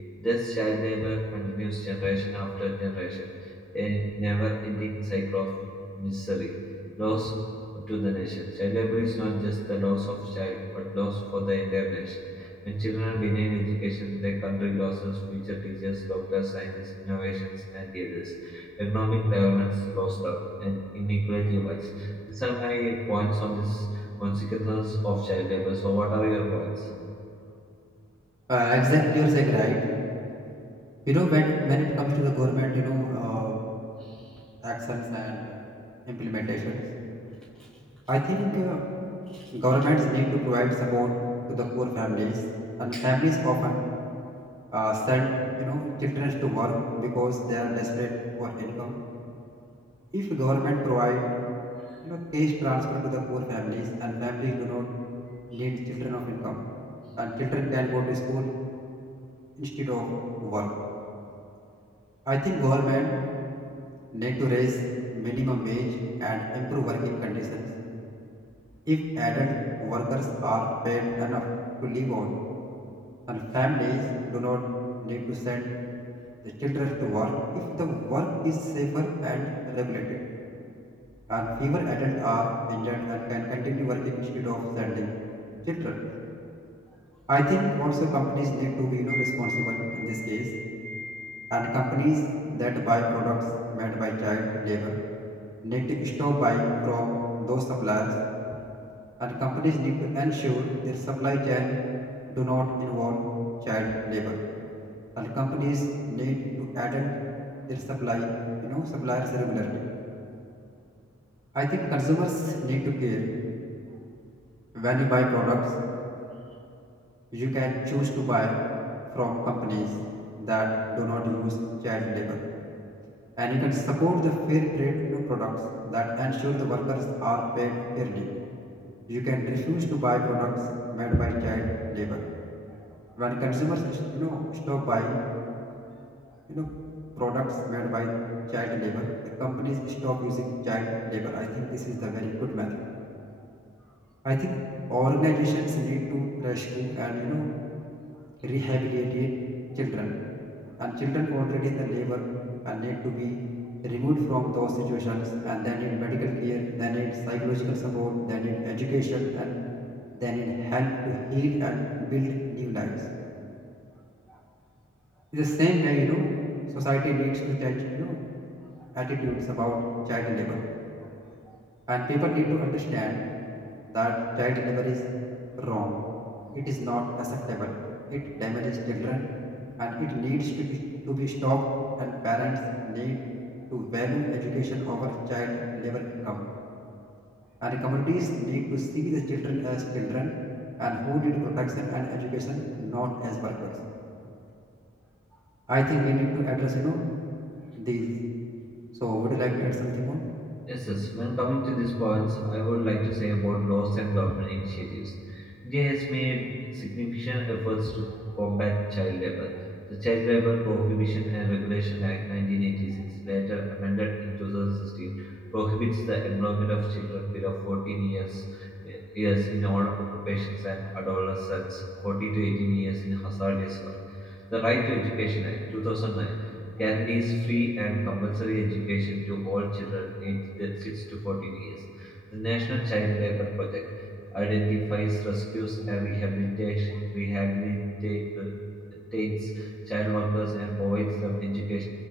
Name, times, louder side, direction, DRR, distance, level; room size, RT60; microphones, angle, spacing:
voice 1, 0.2-5.6 6.0-6.6 7.0-7.4 7.7-26.9 34.0-34.4 39.3-39.4 42.9-43.1 55.5-55.6 65.2-65.3 89.1-91.9 98.5-98.6 119.0-119.1 131.1-131.2 164.3-164.4 200.7-209.6 209.9-226.5 226.8-238.6 238.9-241.8, equal, 5° left, -6 dB, 1.4 m, -29 dB
voice 2, 28.5-29.8 31.1-33.6 34.6-35.6 36.1-36.8 38.1-38.8 39.5-41.1 41.5-42.4 42.8-43.8 44.7-48.1 48.4-49.0 50.1-51.2 52.0-54.9 55.5-56.6 57.2-58.5 59.6-60.1 60.4-60.7 62.3-63.1 64.1-64.8 65.1-65.9 66.2-67.7 68.9-69.5 69.8-71.4 71.8-72.3 73.3-74.6 75.0-75.7 76.6-80.1 81.3-85.1 85.7-86.0 87.3-90.5 91.5-92.2 92.5-93.3 93.7-95.0 95.6-98.1 99.2-101.7 102.4-103.2 103.7-104.4 105.2-107.1 107.7-108.3 108.6-109.8 111.5-113.3 114.7-115.6 117.3-118.6 119.1-119.9 120.4-121.6 121.8-122.4 123.4-125.5 125.9-128.3 129.1-130.5 130.9-131.6 131.9-132.2 133.2-135.2 136.5-136.6 137.2-138.1 138.5-139.1 139.4-142.7 144.2-144.6 144.9-147.5 148.4-149.3 149.8-150.1 150.8-152.2 152.6-153.4 153.8-159.6 160.2-163.0 165.3-166.3 166.7-168.2 168.9-169.8 170.1-170.6 171.9-173.2 173.9-175.0 175.6-176.0 176.5-177.7 178.1-179.3 179.8-180.8 181.1-181.6 182.0-182.6 182.8-183.2 183.7-186.4 187.6-190.3 190.8-193.7 195.7-197.0 197.8-198.1 199.0-200.2, equal, 20° right, -5 dB, 3.5 m, -27 dB
24.5 x 16.5 x 2.7 m, 2.6 s
head